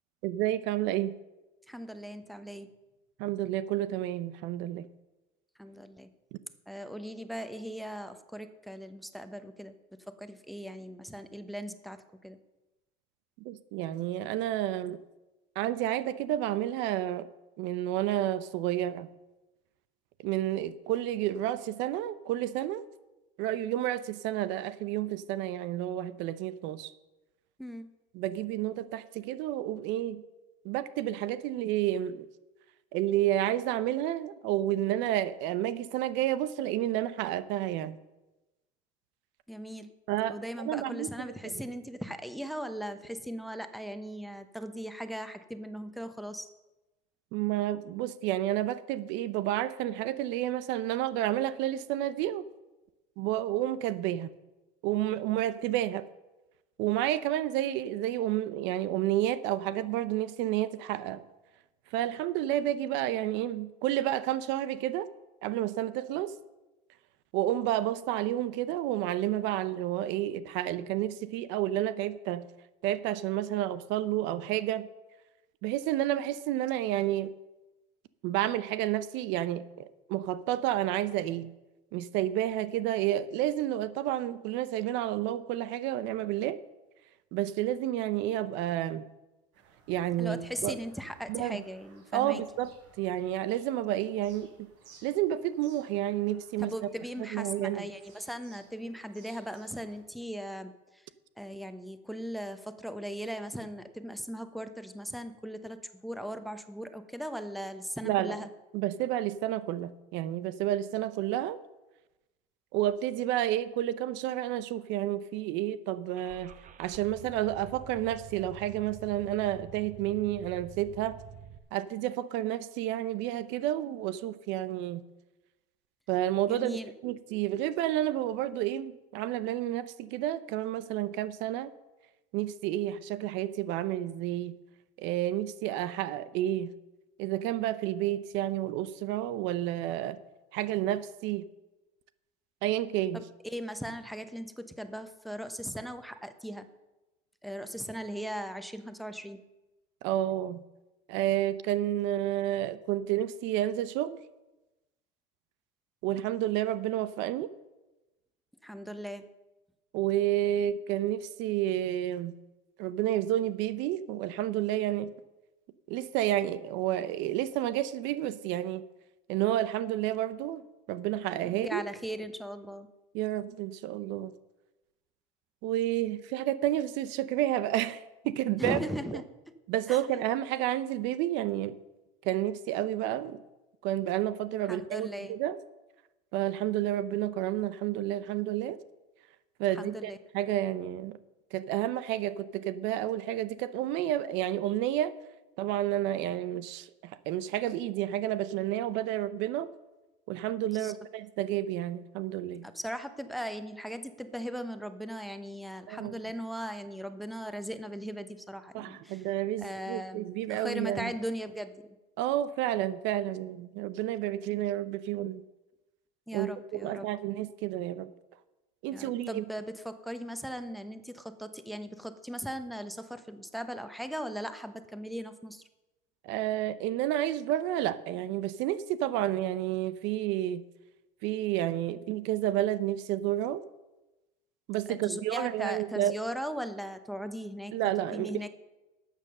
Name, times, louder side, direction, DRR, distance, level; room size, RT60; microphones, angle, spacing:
voice 1, 0.2-1.1 3.2-4.9 6.3-6.4 13.4-15.0 15.6-17.3 17.6-19.1 20.2-22.9 23.4-26.9 28.1-30.2 30.6-32.3 32.9-38.0 40.1-41.3 47.3-52.4 53.2-54.3 54.8-56.1 56.8-61.2 61.9-65.1 65.4-66.3 67.3-72.5 72.8-74.9 75.6-77.3 78.2-81.5 81.9-86.6 87.3-89.0 89.9-90.8 91.3-91.6 92.1-94.7 95.0-96.7 97.2-97.9 108.0-108.4 108.7-111.6 112.7-116.5 116.8-121.2 121.7-125.0 126.1-131.7 132.3-134.6 135.0-136.7 137.2-140.2 140.5-141.5 142.6-143.2 150.0-150.6 151.1-154.2 156.0-157.5 159.9-162.3 162.8-165.1 165.9-168.8 169.3-171.8 173.1-174.3 175.6-178.8 179.7-181.8 182.2-183.4 183.8-185.6 186.3-188.8 189.6-191.2 191.5-195.1 195.6-199.7 200.3-202.7 205.9-206.1 208.7-211.1 212.2-215.4 216.3-218.1 218.8-219.4 226.2-230.6 231.2-233.6 234.7-236.2 237.7-238.5, right 13 dB, 70° right, 15 dB, 0.7 m, -30 dB
voice 2, 1.7-2.7 5.6-6.1 6.7-9.7 10.1-12.4 27.6-27.9 39.5-39.9 40.3-46.5 90.2-92.4 96.6-101.0 101.4-108.5 126.5-126.9 143.1-146.7 147.4-149.4 158.6-159.2 171.4-172.9 178.6-179.2 179.9-180.0 184.7-185.4 189.7-190.2 200.7-200.9 202.6-209.3 209.6-210.2 210.5-211.9 216.3-217.1 218.9-225.6 234.9-237.7 238.1-238.5, equal, ahead, 9 dB, 0.9 m, -38 dB
Bird vocalization bird call bird song, 89.5-100.0, right 5 dB, 85° right, 4.0 m, -60 dB
Car / Engine starting, 116.2-121.6, right 8 dB, 40° right, 0.9 m, -48 dB
12.5 x 7.5 x 6.5 m, 1.0 s
supercardioid pair, 105°, 20 cm